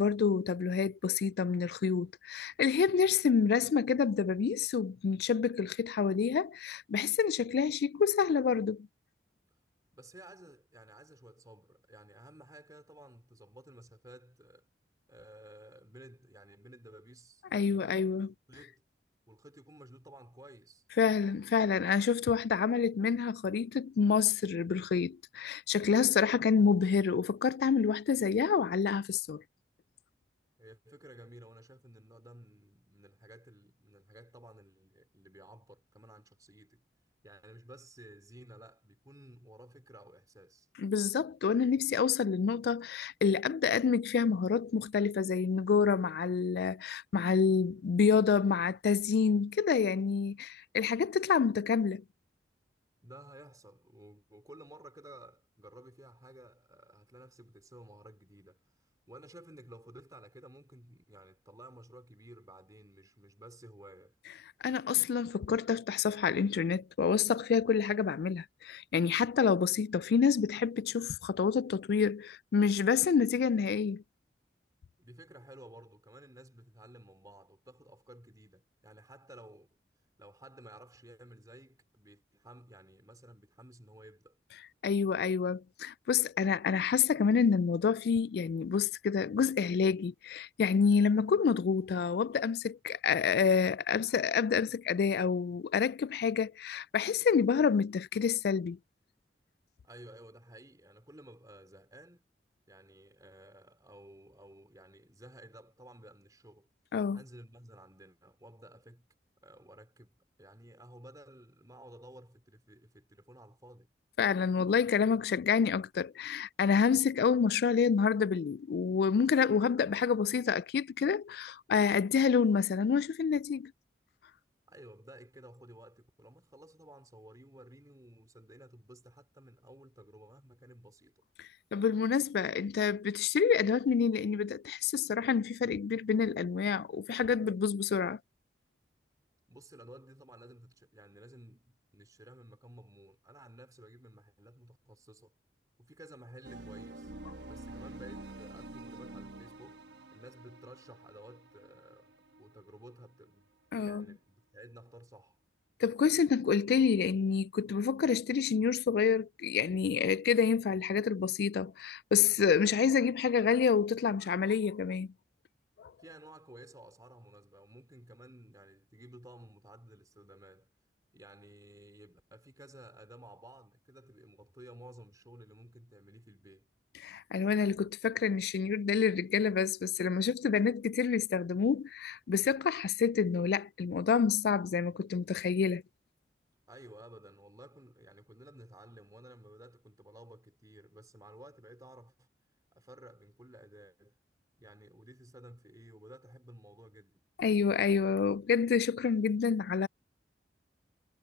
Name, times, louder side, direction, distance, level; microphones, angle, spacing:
voice 1, 0.0-8.9 17.5-18.3 21.0-29.4 40.8-52.0 64.6-74.0 84.8-98.8 106.9-107.2 114.2-123.7 131.7-138.2 153.7-154.1 155.8-165.1 165.8-165.9 177.0-185.8 197.4-199.9, left 6 dB, 60° left, 0.3 m, -28 dB
voice 2, 9.9-14.7 15.1-18.1 18.5-18.8 19.3-20.8 30.6-36.8 37.2-40.7 53.0-64.2 75.0-79.7 80.2-84.4 99.8-102.3 102.7-106.7 107.1-109.1 109.4-113.9 124.7-131.1 139.5-145.3 145.8-147.1 147.5-149.8 150.1-152.1 152.4-153.5 153.7-155.4 166.0-170.7 171.1-176.7 186.7-192.3 192.7-194.2 194.6-197.2, right 1 dB, 20° right, 4.6 m, -54 dB
sound 1, 146.4-153.3, right 2 dB, 80° right, 1.2 m, -48 dB
head